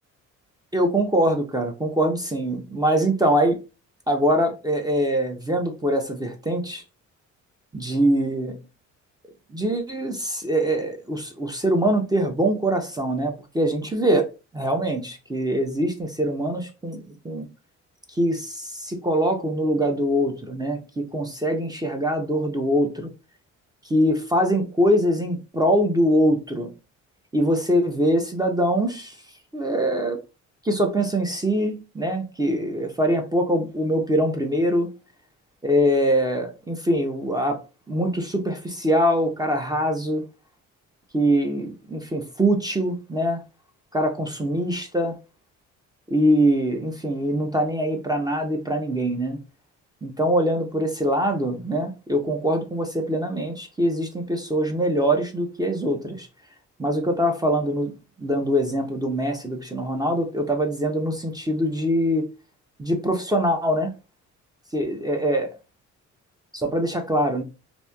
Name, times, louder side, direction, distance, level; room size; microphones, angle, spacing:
voice 1, 0.7-3.6 4.1-6.8 7.7-8.5 9.5-14.3 14.5-17.5 18.1-23.1 23.9-26.7 27.3-29.1 29.5-30.2 30.6-34.9 35.6-37.6 37.9-40.2 41.1-43.4 43.9-45.1 46.1-49.4 50.0-56.3 56.8-57.9 58.2-62.2 62.8-63.9 64.7-65.5 66.5-67.4, equal, 15° right, 0.6 m, -23 dB
3.0 x 2.6 x 2.3 m
cardioid pair, 90°, 30 cm